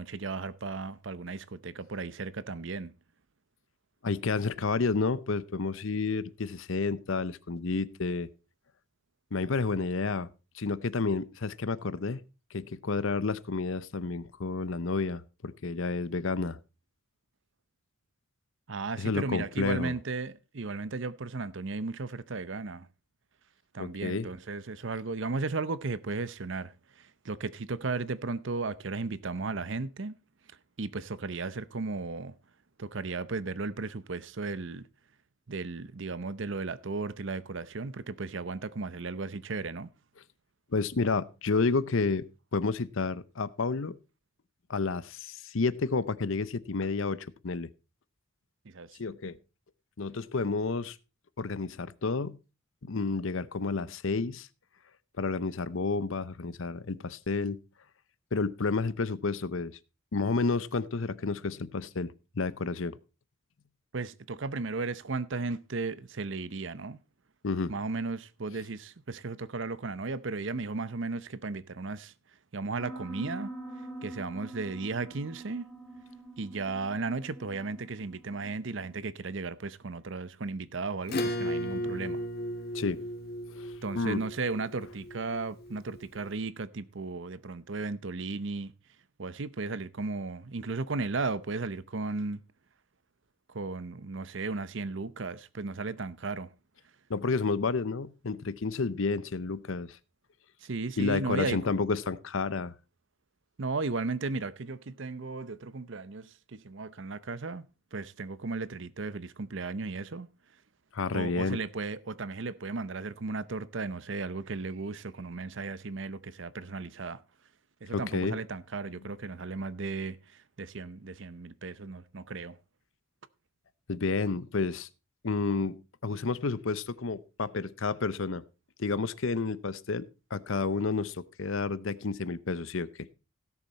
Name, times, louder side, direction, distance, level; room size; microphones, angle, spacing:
voice 1, 0.0-2.9 18.7-22.9 23.7-30.2 30.8-32.4 32.8-34.9 35.5-39.9 48.6-49.0 63.9-67.0 67.7-72.1 72.5-73.5 74.0-75.7 76.4-82.2 83.8-88.7 89.2-92.4 93.5-96.5 100.6-101.8 103.6-107.6 107.9-110.3 111.1-117.2 117.8-122.6, right 3 dB, 60° right, 0.7 m, -35 dB
voice 2, 4.0-8.3 9.3-10.3 10.5-12.2 12.5-16.6 19.0-19.9 23.8-24.3 40.7-42.2 42.5-44.0 44.7-47.7 49.0-49.4 50.0-51.0 51.4-52.4 52.8-54.5 55.2-57.6 58.3-59.7 60.1-63.0 67.4-67.7 82.7-83.0 83.5-83.7 83.9-84.2 97.1-100.0 101.0-102.7 110.9-111.6 117.9-118.3 123.9-124.9 125.2-125.8 126.0-128.4 128.8-130.1 130.3-133.1, left 4 dB, 65° left, 0.7 m, -30 dB
Piano, 72.8-79.0, right 1 dB, ahead, 1.9 m, -45 dB
Acoustic guitar / Strum, 81.1-86.0, equal, 45° left, 1.7 m, -35 dB
16.5 x 7.1 x 4.1 m
head